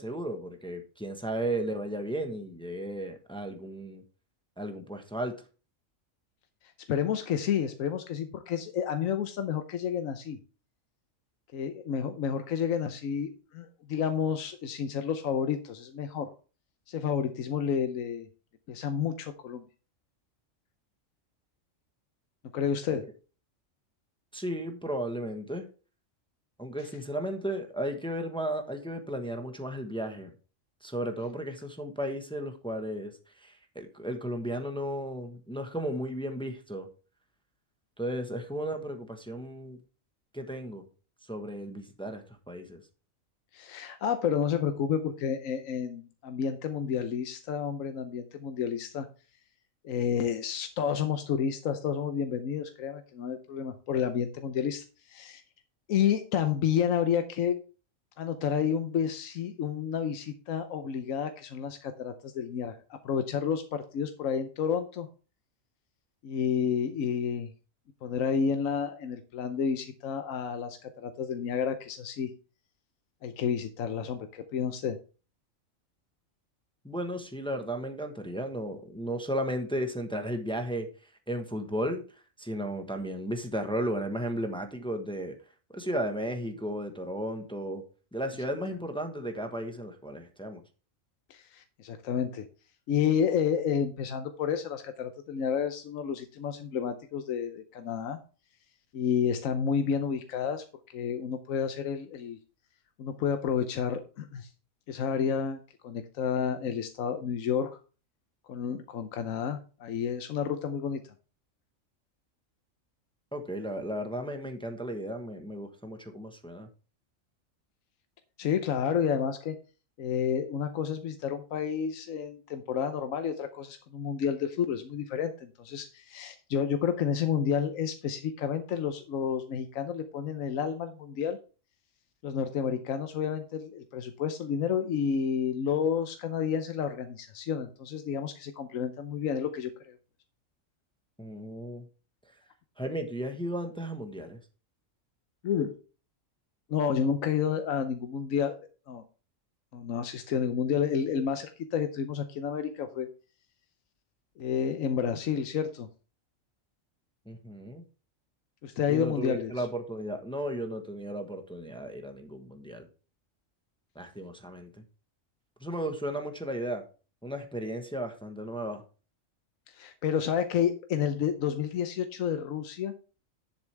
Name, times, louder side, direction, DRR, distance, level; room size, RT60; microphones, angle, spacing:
voice 1, 0.0-4.0 4.6-5.4 22.9-23.0 24.3-25.7 26.6-30.3 30.8-36.9 38.0-39.8 40.3-40.9 41.3-42.8 76.8-80.9 81.3-85.4 85.7-87.8 88.1-90.6 113.3-116.7 141.2-141.9 142.8-144.4 157.3-157.8 158.9-162.9 163.9-164.7 165.6-166.8 167.2-168.8, right 1 dB, 5° left, 5 dB, 1.1 m, -34 dB
voice 2, 6.9-10.4 11.5-16.3 16.9-18.3 18.7-19.6 22.5-23.0 43.5-49.1 49.8-55.4 55.9-57.6 58.2-65.1 66.2-67.5 68.0-72.3 73.2-75.0 91.3-92.4 92.9-98.2 98.9-100.6 100.9-102.4 103.0-104.5 104.9-107.8 108.5-111.0 118.4-119.6 120.0-131.4 132.2-140.0 145.4-145.8 146.7-148.6 148.9-149.0 149.7-153.1 154.4-155.9 158.6-159.5 169.7-172.9, left 7 dB, 80° left, 8 dB, 1.2 m, -30 dB
10.5 x 7.3 x 3.3 m, 0.36 s
omnidirectional pair, 1.4 m